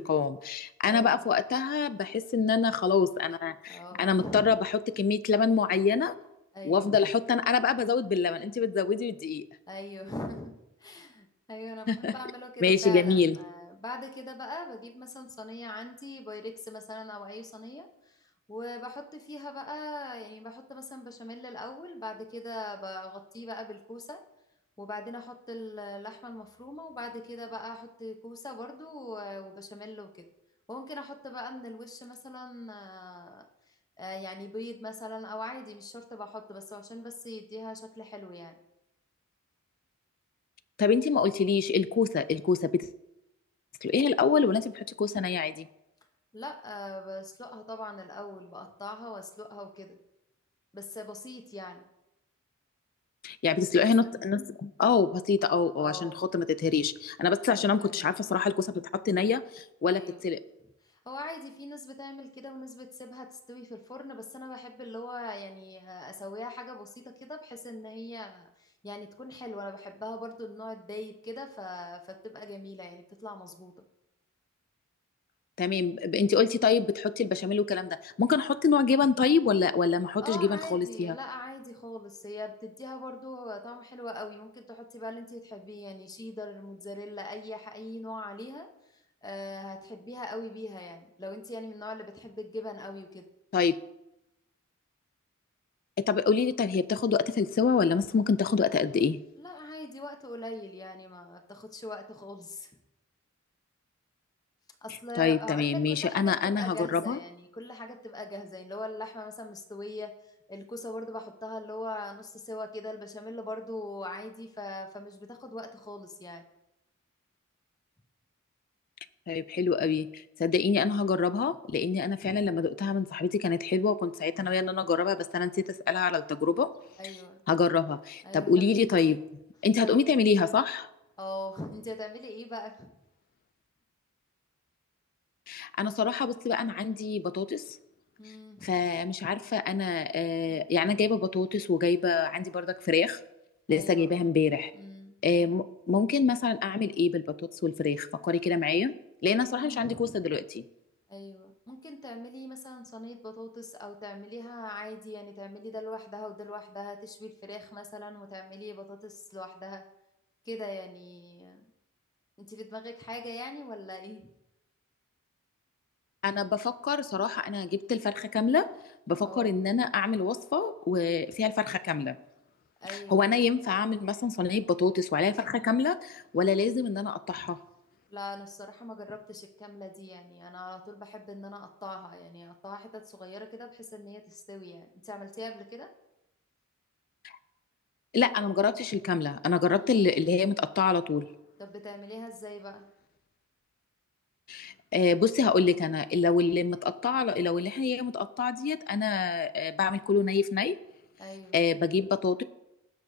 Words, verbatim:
آه، أنا بقى في وقتها باحس إن أنا خلاص أنا آه. أنا مضطرة باحط كمية لبن معيّنة، أيوه. وأفضل أحط أنا أنا بقى بازوّد باللبن، أنتِ بتزوّدي بالدقيق. أيوه. أيوه أنا باحب أعمله كده ماشي فعلًا، جميل. بعد كده بقى باجيب مثلًا صينية عندي بايركس مثلًا أو أي صينية، وباحط فيها بقى يعني باحط مثلًا بشاميل الأول، بعد كده باغطّيه بقى بالكوسة، وبعدين أحط ال اللحمة المفرومة، وبعد كده بقى أحط كوسة برضه و وبشاميل وكده، وممكن أحط بقى من الوش مثلًا آآ يعني بيض مثلًا أو عادي مش شرط باحط، بس عشان بس يدّيها شكل حلو يعني. طَب أنتِ ما قُلتيليش الكوسة، الكوسة بتسلقيها الأول والّا أنتِ بتحطي كوسة نيّة عادي؟ لأ، باسلقها طبعًا الأول، باقطّعها وأسلقها وكده، بس بسيط يعني. يعني بتسلقيها نُص نُص آه، بسيطة آه، آه، عشان آه. خاطر ما تتهريش، أنا بس عشان أنا ما كنتش عارفة الصراحة الكوسة بتتحط نيّة والّا أيوه. بتتسلق؟ هو عادي في ناس بتعمل كده وناس بتسيبها تستوي في الفرن، بس أنا باحب اللي هو يعني أ أسوّيها حاجة بسيطة كده، بحيث إن هي يعني تكون حلوة، أنا باحبها برضه النوع الدايب كده، ف فبتبقى جميلة يعني بتطلع مضبوطة. تمام، ب أنتِ قُلتِ طيب بتحطي البشاميل والكلام ده، ممكن أحط نوع جبن طيب والّا والّا ما أحطش آه جبن خالص عادي، فيها؟ لأ عادي خالص، هي بتدّيها برضه طعم حلو أوي، ممكن تحطّي بقى اللي أنتِ بتحبيه، يعني شيدر، موتزاريلا، أي ح أي نوع عليها آآ هتحبيها أوي بيها يعني، لو أنتِ يعني من النوع اللي بتحب الجبن أوي وكده. طيب آآ طَب قولي لي طيب هي بتاخد وقت في السِوَى والّا مثلًا ممكن تاخد وقت قد إيه؟ لأ عادي وقت قليل يعني ما بتاخدش وقت خالص. أصل طيب هاقول تمام لِك كل ماشي، أنا حاجة بتبقى أنا جاهزة، هاجرّبها يعني كل حاجة بتبقى جاهزة، يعني اللي هو اللحمة مثلًا مستوية، الكوسة برضه باحطها اللي هو نُص سِوَى كده، البشاميل برضه عادي، ف فمش بتاخد وقت خالص يعني. طيب حلو أوي، صدقيني أنا هاجرّبها، لإني أنا فعلًا لمّا دُقتها من صاحبتي كانت حلوة، وكنت ساعتها ناوية إن أنا أجرّبها، بس أنا نسيت أسألها على التجربة، أيوه، هاجرّبها. طَب أيوه قولي لي جرّبيها. طيب، أنتِ هتقومي تعمليها صح؟ آه، أنتِ هتعملي إيه بقى؟ أنا صراحة بُصّي بقى أنا عندي بطاطس، إمم، فمش عارفة أنا آآ يعني أنا جايبة بطاطس وجايبة عندي برضك فراخ، لسه أيوه، جايباها امبارح. إمم. آآ م ممكن مثلًا أعمل إيه بالبطاطس والفراخ؟ فكّري كده معايا، لإن أنا الصراحة مش عندي كوسة دلوقتي. أيوه، ممكن تعملي مثلًا صينية بطاطس أو تعمليها عادي، يعني تعملي ده لوحدها وده لوحدها، تشوي الفراخ مثلًا وتعملي بطاطس لوحدها، كده يعني أنتِ في دماغِك حاجة يعني والّا إيه؟ أنا بافكّر صراحة أنا جِبت الفرخة كاملة، بافكّر آه، إن أنا أعمل وصفة وفيها الفرخة كاملة. هو أيوه. أنا ينفع أعمل مثلًا صينية بطاطس وعليها فرخة كاملة والّا لازم إن أنا أقطّعها؟ لا أنا الصراحة ما جرّبتش الكاملة دي يعني، أنا على طول باحب إن أنا أقطّعها، يعني أقطّعها حتت صغيّرة كده بحيث إن هي تستوي يعني، أنتِ عملتيها قبل كده؟ لأ، أنا ما جرّبتش الكاملة، أنا جرّبت ال اللي هي متقطّعة على طول. طب بتعمليها إزاي بقى؟ آآ بُصّي هاقول لِك أنا لو اللي متقطّعة لو اللي هي متقطّعة ديّة أنا آآ باعمل كُلّه ني في ني، أيوه، آآ باجيب بطاطس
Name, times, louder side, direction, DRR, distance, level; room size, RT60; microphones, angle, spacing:
voice 1, 0.0-6.1 6.6-9.4 11.9-12.1 12.6-13.4 40.8-42.7 43.8-45.7 53.2-60.4 75.6-81.1 93.5-93.7 96.0-99.2 105.2-107.2 119.3-126.7 127.5-129.2 129.6-130.9 135.5-137.8 138.6-143.2 143.7-144.7 145.2-147.2 147.6-148.9 149.2-150.6 166.2-168.7 169.1-172.2 172.9-177.6 188.1-191.3 194.5-200.8 201.5-202.4, left 5 dB, 40° left, 15 dB, 0.3 m, -26 dB
voice 2, 0.8-1.3 3.7-4.6 6.5-6.9 9.7-24.2 24.8-30.3 30.7-38.6 46.3-50.0 50.7-51.9 55.8-56.3 56.6-56.8 57.5-58.0 59.9-60.2 60.9-73.7 80.2-93.3 99.4-102.7 104.8-110.2 110.5-116.4 122.2-122.5 127.0-127.4 128.2-128.8 129.8-130.0 131.2-132.9 138.2-138.7 143.7-144.4 144.7-145.2 149.4-150.1 151.1-159.8 160.4-161.6 162.4-164.3 169.2-169.6 172.8-173.3 176.5-176.9 177.3-177.5 178.1-185.9 189.7-190.1 191.6-192.9 201.2-201.6, left 2 dB, 20° left, 6 dB, 0.8 m, -41 dB
17.0 x 6.8 x 2.7 m, 0.89 s
head